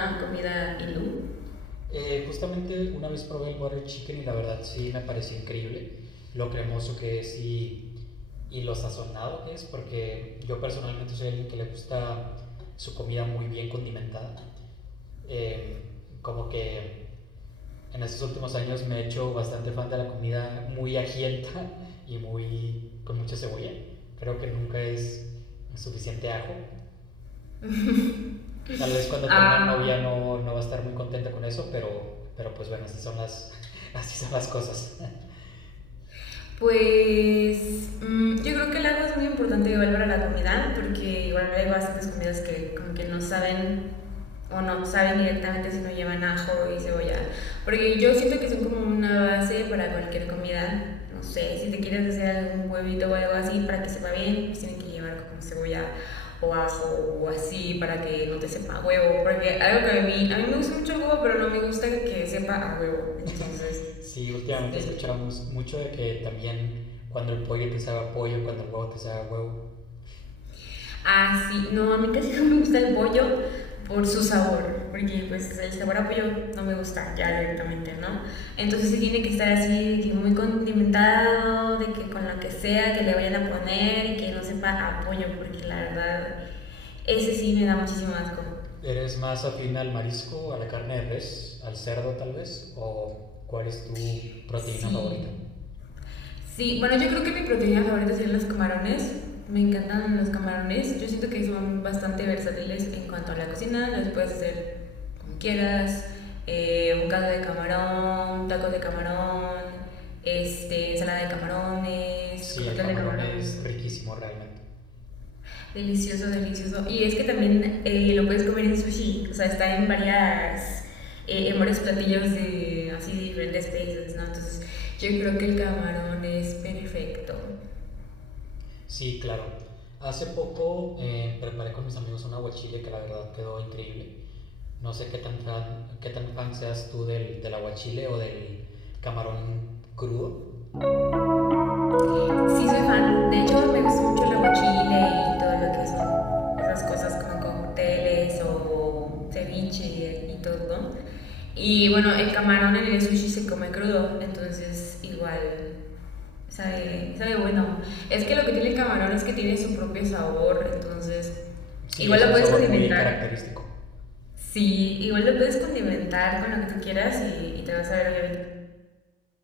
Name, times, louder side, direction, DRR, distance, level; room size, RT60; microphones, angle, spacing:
voice 1, 0.0-1.5 27.6-28.2 28.6-29.0 29.3-29.9 36.1-44.1 44.5-63.7 64.7-64.9 70.5-88.5 94.0-94.2 94.8-95.2 96.0-104.6 105.2-113.6 115.4-127.5 142.0-161.4 162.0-163.0 164.4-168.4, left 4 dB, 60° left, 5 dB, 6.2 m, -25 dB
voice 2, 1.9-5.8 6.3-7.7 8.5-12.2 12.8-14.3 15.3-15.8 16.2-16.9 17.9-21.7 22.1-22.7 23.1-23.7 24.2-25.2 25.7-26.6 28.8-32.0 32.4-33.5 33.7-35.1 63.2-63.8 64.1-66.7 67.1-69.5 88.8-93.1 93.5-94.2 94.5-95.2 112.4-114.5 128.9-129.5 130.0-134.1 134.8-135.8 136.0-138.5 139.0-139.6 140.0-140.3 161.9-163.4, left 3 dB, 20° left, 3 dB, 6.2 m, -31 dB
Piano, 140.7-151.1, equal, ahead, 0.7 m, -24 dB
29.0 x 19.0 x 8.8 m, 1.2 s
cardioid pair, 90°, 20 cm